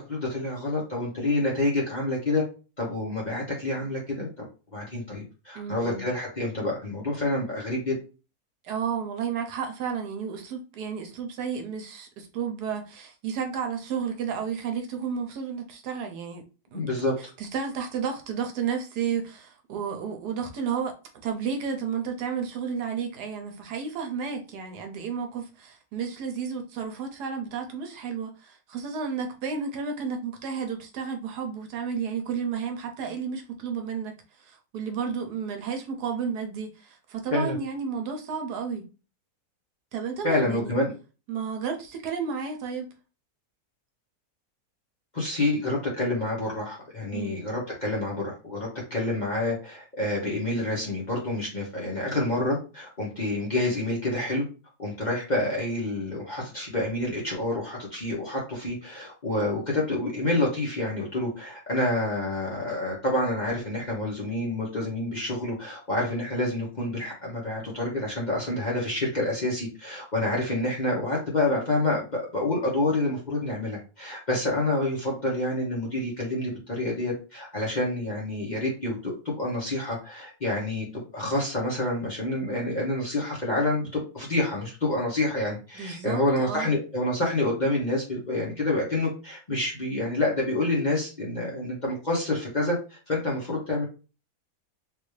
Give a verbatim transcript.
بتقول ده طلع غلط، طب وأنت ليه نتايجك عاملة كده، طب ومبيعاتك ليه عاملة كده، طب وبعدين طيب، هنفضل إمم. كده لحد إمتى بقى؟ الموضوع فعلًا بقى غريب جدًا. آه، والله معاك حق فعلًا، يعني وأسلوب يعني أسلوب سيء مش أسلوب يشجّع على الشغل كده أو يخلّيك تكون مبسوط وأنت بتشتغل، يعني ب بالضبط. بتشتغل تحت ضغط، ضغط نفسي و و وضغط اللي هو طب ليه كده؟ طب ما أنت بتعمل الشغل اللي عليك، أي أنا فحقيقي فاهماك يعني قد إيه موقف مش لذيذ والتصرفات فعلًا بتاعته مش حلوة، خاصةً إنك باين من كلامك إنك مجتهد وبتشتغل بحُب وبتعمل يعني كل المهام حتى اللي مش مطلوبة منك، واللي برضه ما لهاش مقابل مادي، فطبعًا فعلًا. يعني الموضوع صعب أوي. طب أنت ما فعلًا يعني وكمان ما جرّبتش تتكلم معاه طيب؟ بُصّي، جرّبت أتكلّم معاه بالراحة، يعني إمم. جرّبت أتكلّم معاه بالراحة، وجرّبت أتكلّم معاه آآ بإيميل رسمي، برضه مش نافع، يعني آخر مرّة قُمت مجهّز إيميل كده حلو، قُمت رايح بقى قايل وحاطط فيه بقى مين الHR وحاطط فيه وحاطّه فيه و وكتبت إيميل لطيف يعني، قُلت له: "أنا طبعًا أنا عارف إن إحنا ملزومين ملتزمين بالشغل، وعارف إن إحنا لازم نكون بنحقق مبيعات وtarget عشان ده أصلًا ده هدف الشركة الأساسي، وأنا عارف إن إحنا" وقعدت بقى بقى فاهمة، ب باقول أدوار اللي المفروض نعملها. بس أنا يُفضّل يعني إن المدير يكلّمني بالطريقة ديّة علشان يعني يا ريت يو ت تبقى النصيحة يعني تبقى خاصة مثلًا عشان يعني لإن النصيحة في العلن بتبقى فضيحة مش بتبقى نصيحة يعني، يعني هو لو بالضبط آه. نصحني لو نصحني قدّام الناس بيبقى يعني كده بيبقى أكنّه مش بي يعني لأ، ده بيقول للناس إن إن أنت مقصّر في كذا، فأنت المفروض تعمل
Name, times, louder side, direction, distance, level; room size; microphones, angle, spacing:
voice 1, 0.1-2.4 2.8-4.5 4.7-8.0 16.7-17.1 37.3-37.6 40.2-40.9 45.1-54.4 54.8-93.8, left 2 dB, 35° left, 0.9 m, -28 dB
voice 2, 5.5-6.1 8.6-16.4 16.7-16.9 17.4-21.0 21.2-38.9 39.9-40.7 41.3-42.9 47.1-47.3 85.7-86.7, right 6 dB, 80° right, 1.3 m, -32 dB
3.4 x 2.6 x 3.1 m
omnidirectional pair, 1.7 m